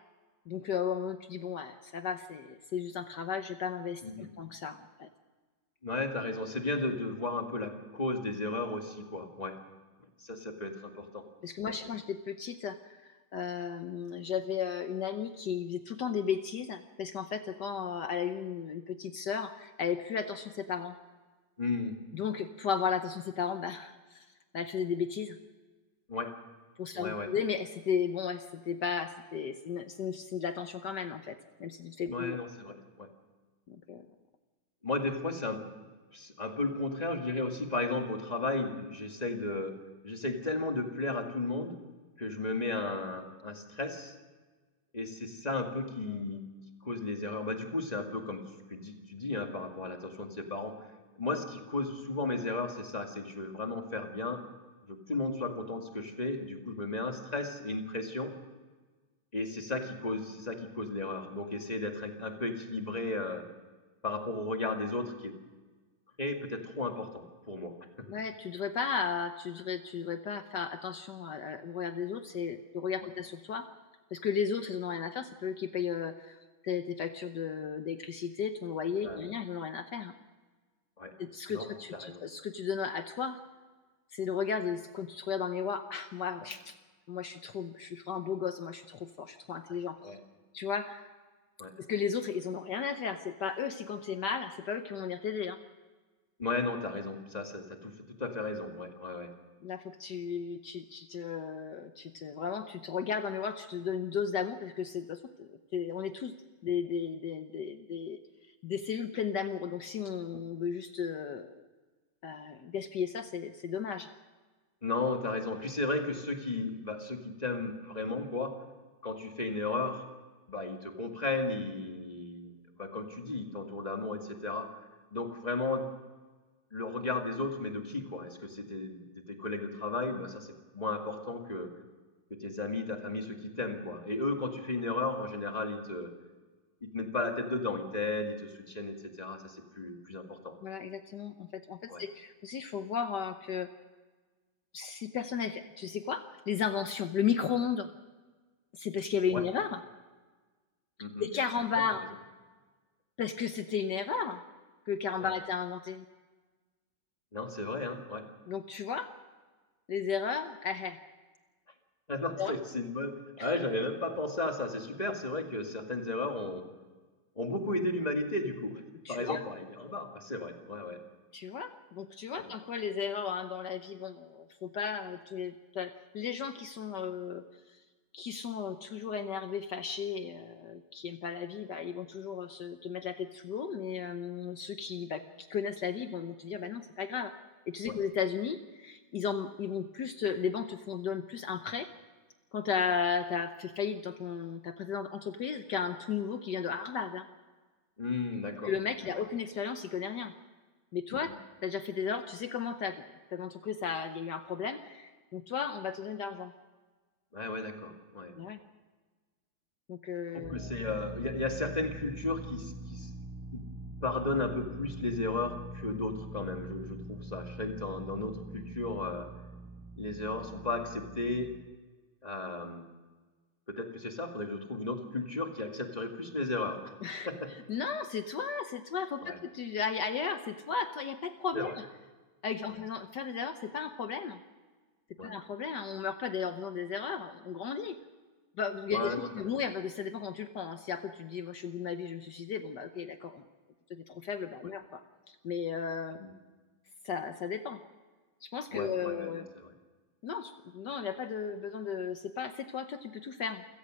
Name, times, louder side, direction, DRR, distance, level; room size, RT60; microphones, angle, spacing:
voice 1, 0.5-5.1 11.4-21.0 22.1-24.3 24.5-25.4 26.8-32.4 33.7-34.1 68.1-73.7 74.1-80.1 81.2-83.4 84.1-86.7 87.1-90.1 90.5-91.1 91.8-95.6 99.6-106.3 106.6-108.2 108.6-111.6 112.2-114.1 140.6-143.7 144.7-147.9 148.7-149.8 151.2-152.1 153.2-154.4 154.9-156.0 158.5-159.1 159.9-161.0 162.4-162.6 163.4-163.5 169.0-169.5 171.3-177.4 177.7-177.8 178.1-187.3 187.7-191.9 192.5-197.3 198.6-200.3 200.9-201.4 201.6-203.0 203.3-206.5 208.4-208.6 209.9-210.7 227.0-231.9 232.4-234.4 235.2-238.0 238.6-243.4 243.9-246.2 247.0-247.8 248.4-249.5 250.2-253.6, left 7 dB, 65° left, 8 dB, 1.4 m, -35 dB
voice 2, 4.0-4.3 5.8-9.6 10.2-11.3 21.6-22.0 26.1-26.3 26.9-27.3 32.1-33.1 34.8-35.7 36.1-39.8 40.0-41.8 42.2-44.1 44.9-46.5 46.8-50.8 51.2-54.4 54.9-58.4 59.3-63.5 64.0-65.4 66.2-68.1 79.0-79.3 81.0-81.1 81.5-82.2 90.0-90.2 91.6-91.7 96.4-99.3 114.8-118.6 119.0-120.1 120.5-124.7 125.1-126.0 126.7-131.7 132.3-136.1 136.8-140.6 141.9-142.0 149.3-149.4 151.0-151.3 151.7-151.8 155.2-155.3 157.3-158.3 162.1-166.7 167.4-168.8 169.1-171.0 172.4-172.5 187.9-188.0 198.0-198.7 199.1-199.2 201.2-201.3 207.3-208.3 210.3-213.1 213.5-213.7 214.0-219.3 220.0-221.6 222.2-222.8 223.7-226.9 227.3-227.5 229.2-229.4 231.5-231.7 235.2-235.3 238.9-239.5 246.2-246.3 248.7-249.7, left 2 dB, 20° left, 4 dB, 2.1 m, -35 dB
sound 1, 210.4-221.6, right 1 dB, 15° right, 1.3 m, -44 dB
28.5 x 17.0 x 6.4 m, 1.3 s
omnidirectional pair, 2.2 m